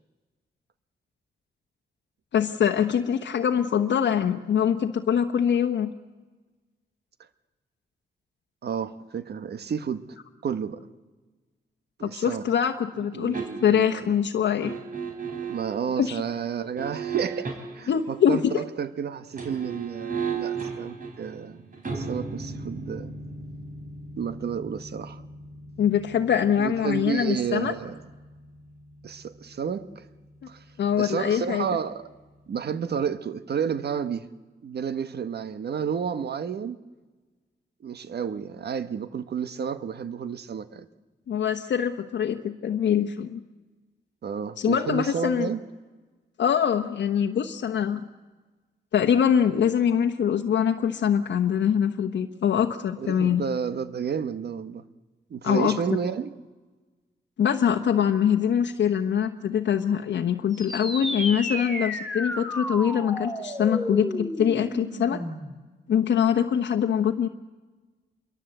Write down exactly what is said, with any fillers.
بس أكيد ليك حاجة مفضلة يعني، اللي هو ممكن تاكلها كل يوم. اه، فكرة بقى السي فود كله بقى. طب شُفت السمك. بقى كنت بتقول فراخ من شوية. ما اه سرا- رجع فكرت اكتر كده، حسيت ان ال... لا السمك السمك والسي فود المرتبة الأولى الصراحة. بتحب أنواع بتحبي معينة من السمك؟ الس... السمك. آه، والّا السمك أي حاجة؟ الصراحة بحب طريقته، الطريقة اللي بيتعمل بيها ده اللي بيفرق معايا، انما نوع معين مش قوي يعني، عادي باكل كل السمك وبحب كل السمك عادي. هو السر في طريقة التتبيل فيه. اه، بس انت برضه بتحبي باحس السمك إن طيب؟ آه، يعني بُص أنا تقريبًا لازم يومين في الأسبوع ناكل سمك عندنا هنا في البيت أو أكتر ايه طب كمان. ده ده ده جامد ده والله، أو متزهقيش أكتر. منه يعني؟ بازهق طبعًا، ما هي دي المشكلة إن أنا ابتديت أزهق، يعني كنت الأول يعني مثلًا لو سِبتني فترة طويلة ما اكلتش سمك وجيت جبت لي أكلة سمك، ممكن أقعد آكل لحد ما بطني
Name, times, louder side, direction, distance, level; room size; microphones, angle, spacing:
voice 1, 2.3-5.9 12.0-14.7 16.0-16.2 17.9-18.6 25.8-27.7 30.8-31.7 41.3-43.4 44.6-45.5 46.4-48.0 48.9-53.4 55.4-55.8 57.4-65.2 65.9-67.3, left 8 dB, 80° left, 1.1 m, -23 dB
voice 2, 8.6-10.0 10.4-10.8 12.0-12.4 13.0-14.1 15.5-17.5 17.7-21.6 21.9-23.1 24.2-25.2 26.6-28.0 29.0-30.0 30.5-30.6 31.0-32.0 32.5-34.3 34.6-36.8 37.8-40.9 44.2-45.6 53.0-54.8 55.3-56.3, right 7 dB, 60° right, 1.3 m, -31 dB
sound 1, 13.3-13.9 14.6-15.8 16.8-18.0 19.2-30.2 30.5-30.6, right 5 dB, 45° right, 4.6 m, -36 dB
Cartoon Falling Whistle, 60.5-65.5, left 1 dB, ahead, 3.0 m, -32 dB
27.0 x 22.5 x 8.0 m
wide cardioid pair, 115°, 18 cm